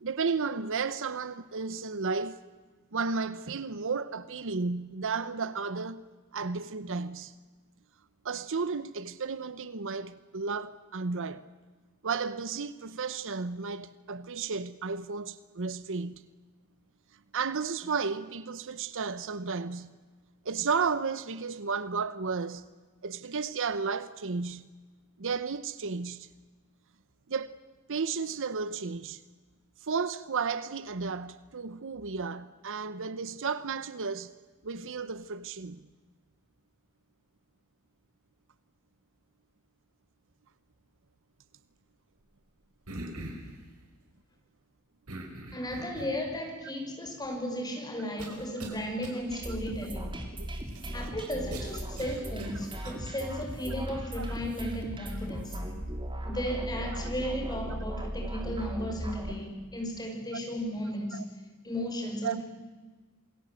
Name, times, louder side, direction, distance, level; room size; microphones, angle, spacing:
voice 1, 0.0-2.4 2.9-6.1 6.3-7.3 8.2-11.4 12.0-16.3 17.3-20.0 20.4-22.7 23.0-24.7 25.2-26.3 27.3-27.6 27.9-29.2 29.8-34.3 34.6-35.8 50.4-50.5 50.7-50.8 60.3-60.4 61.1-61.2 62.2-62.4, right 5 dB, 60° right, 0.8 m, -33 dB
sound 1, 42.9-43.6 45.1-46.3 47.1-47.2 48.2-48.8 49.0-49.2 51.5-52.9, right 2 dB, 80° right, 5.4 m, -42 dB
voice 2, 45.5-50.1 50.9-55.6 56.3-61.3 61.6-62.4, equal, 20° left, 5.6 m, -35 dB
sound 2, 49.3-59.3, equal, 20° right, 3.5 m, -37 dB
27.5 x 22.0 x 7.7 m
head